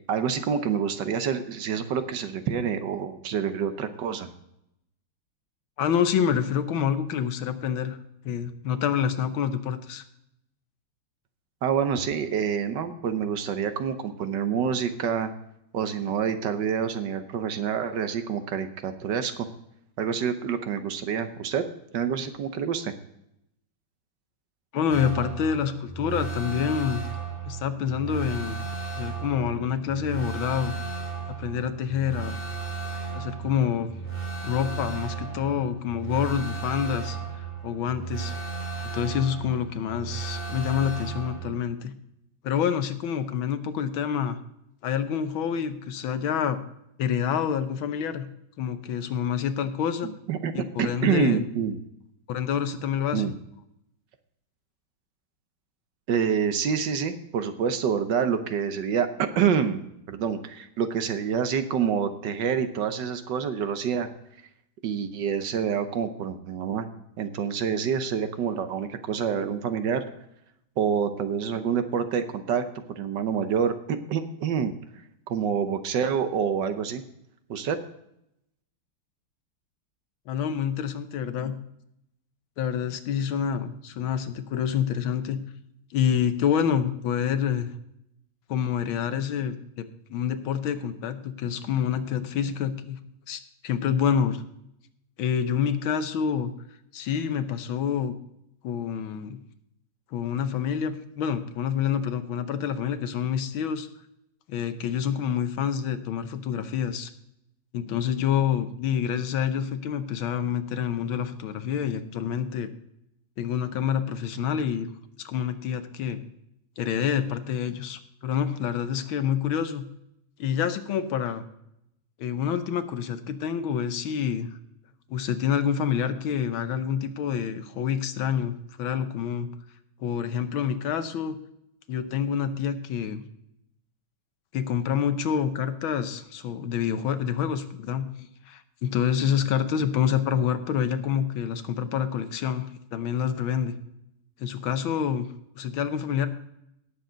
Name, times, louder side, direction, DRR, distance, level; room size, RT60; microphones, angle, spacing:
voice 1, 0.1-4.3 11.6-15.3 15.7-19.5 20.0-21.6 21.9-22.9 50.0-50.5 50.8-51.8 53.1-53.3 56.1-59.8 60.1-64.1 64.8-66.9 67.2-70.0 70.8-72.6 73.0-74.7 75.3-77.0 77.5-77.8, right 7 dB, 65° right, 9 dB, 1.4 m, -27 dB
voice 2, 5.8-8.0 8.2-10.0 24.7-27.0 27.4-28.7 28.9-30.7 31.4-32.4 33.1-33.9 34.4-38.3 38.9-41.9 42.4-44.4 44.8-46.6 47.0-48.3 48.6-50.1 50.5-51.5 52.3-53.3 80.3-81.5 82.6-85.4 85.9-87.7 88.5-93.0 93.3-94.4 95.2-96.5 96.9-98.1 98.6-99.4 100.1-103.9 104.5-107.1 107.7-112.7 113.4-114.9 115.2-116.2 116.8-119.8 120.4-121.4 122.2-124.5 125.1-129.5 130.0-131.4 131.9-133.2 134.5-143.7 144.4-145.3 145.6-146.3, left 8 dB, 80° left, 10 dB, 1.7 m, -27 dB
sound 1, 24.9-41.5, right 5 dB, 5° right, 2.8 m, -35 dB
18.0 x 7.1 x 3.9 m, 0.79 s
omnidirectional pair, 2.2 m